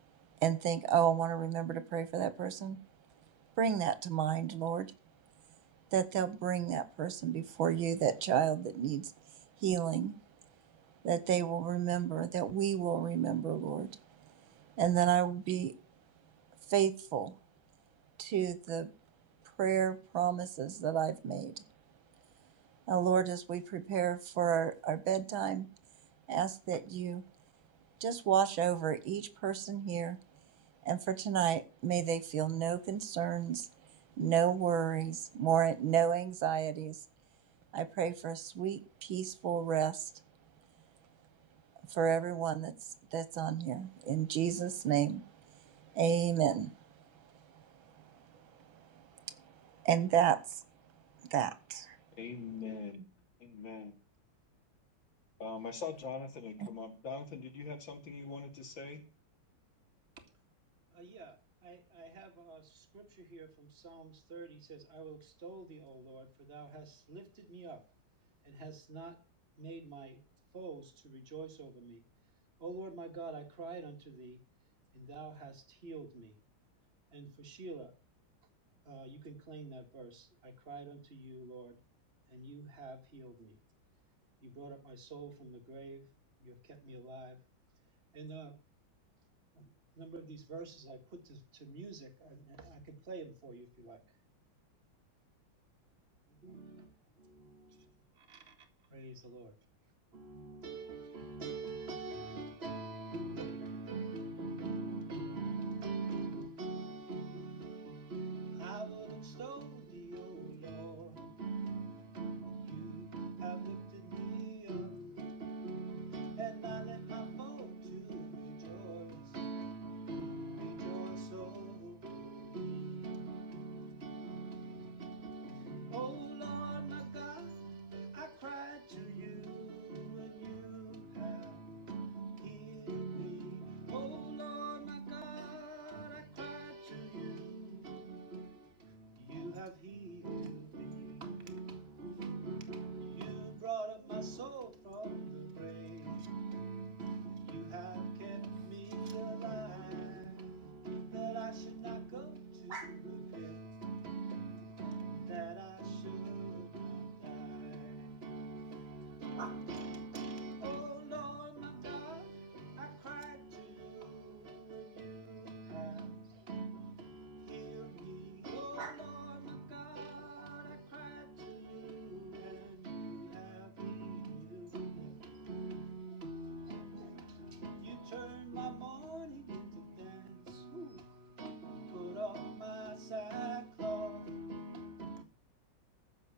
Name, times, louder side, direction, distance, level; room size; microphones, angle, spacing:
voice 1, 0.4-2.8 3.6-4.9 5.9-9.1 9.6-10.2 11.0-13.9 14.8-15.7 16.7-17.3 18.2-18.9 19.6-21.6 22.9-25.7 26.3-27.2 28.0-30.2 30.9-33.7 34.2-37.0 37.7-40.1 41.9-42.7 43.1-45.2 45.9-46.7 49.3-49.4 49.9-50.4 51.3-52.0 56.6-56.7, right 9 dB, 75° right, 1.9 m, -31 dB
voice 2, 52.1-53.0 53.4-53.9 55.4-59.0, left 4 dB, 70° left, 3.5 m, -42 dB
voice 3, 60.9-67.8 68.4-69.2 69.6-70.2 70.5-72.0 72.6-74.4 74.9-76.3 77.1-77.9 78.9-81.8 82.3-83.6 84.4-86.0 86.4-87.4 88.1-88.6 89.6-89.7 90.0-94.0 96.3-96.9 97.2-98.6 98.9-99.5 100.1-185.2, right 3 dB, 30° right, 2.3 m, -44 dB
14.5 x 5.7 x 7.3 m
omnidirectional pair, 2.2 m